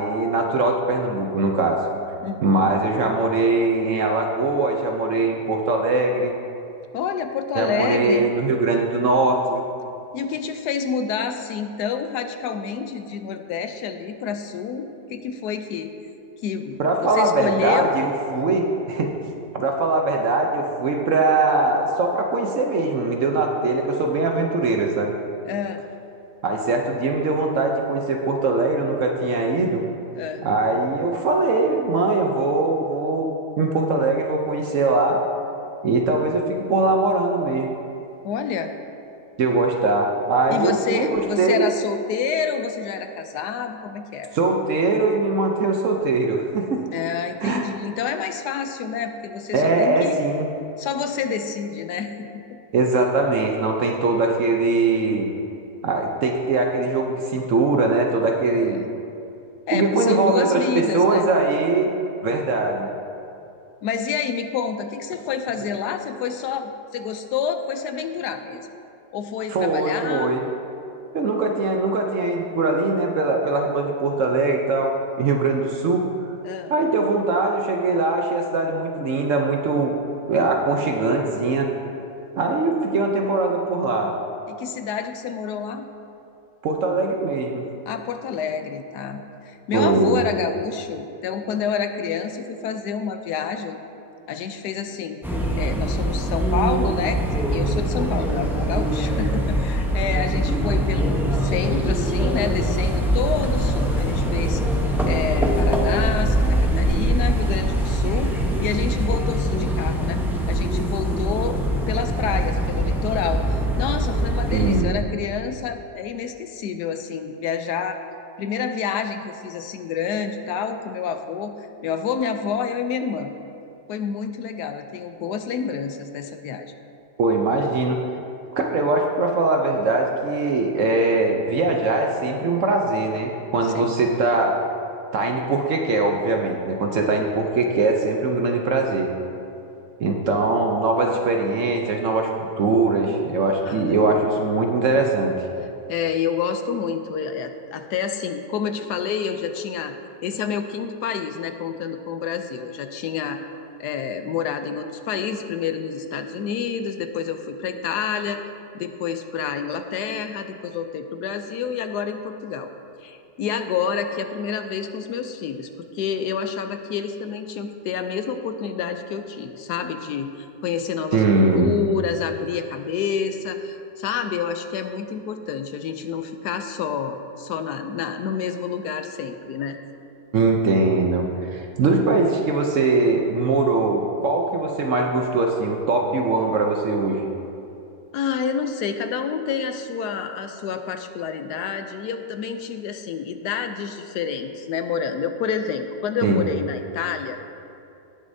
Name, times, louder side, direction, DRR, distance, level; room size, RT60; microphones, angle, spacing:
voice 1, 0.0-1.8 2.4-6.3 7.6-9.6 16.8-19.1 19.5-25.2 26.4-29.8 30.4-35.2 35.8-37.7 39.4-41.7 44.3-46.8 47.4-47.7 49.5-50.5 52.7-55.3 55.8-58.8 59.7-61.9 62.2-62.9 69.5-70.4 71.1-76.0 76.7-79.9 80.3-81.7 82.4-84.1 86.6-87.6 89.7-90.2 114.5-114.9 127.2-128.0 128.5-134.6 135.1-139.1 140.0-142.3 142.6-145.4 171.1-171.7 180.3-187.3 196.2-196.4, right 3 dB, 60° right, 2 dB, 0.9 m, -21 dB
voice 2, 2.2-2.7 6.9-8.3 10.1-15.9 16.4-17.9 25.4-25.8 30.1-30.5 38.2-38.7 40.5-44.3 46.9-50.2 50.8-52.3 58.4-58.9 59.7-61.3 63.8-68.7 69.1-70.3 76.4-76.7 84.5-85.9 87.9-93.8 94.3-97.2 97.5-104.6 105.0-110.2 110.5-111.6 111.9-118.0 118.4-123.3 123.9-126.7 133.6-133.9 143.6-143.8 145.9-149.9 150.2-153.4 153.8-158.4 158.7-162.7 163.0-165.7 165.9-179.8 188.1-197.4, left 7 dB, 80° left, 8 dB, 1.1 m, -28 dB
sound 1, 95.2-114.8, right 1 dB, 5° right, 0.3 m, -22 dB
17.5 x 6.4 x 2.7 m, 2.7 s
omnidirectional pair, 1.8 m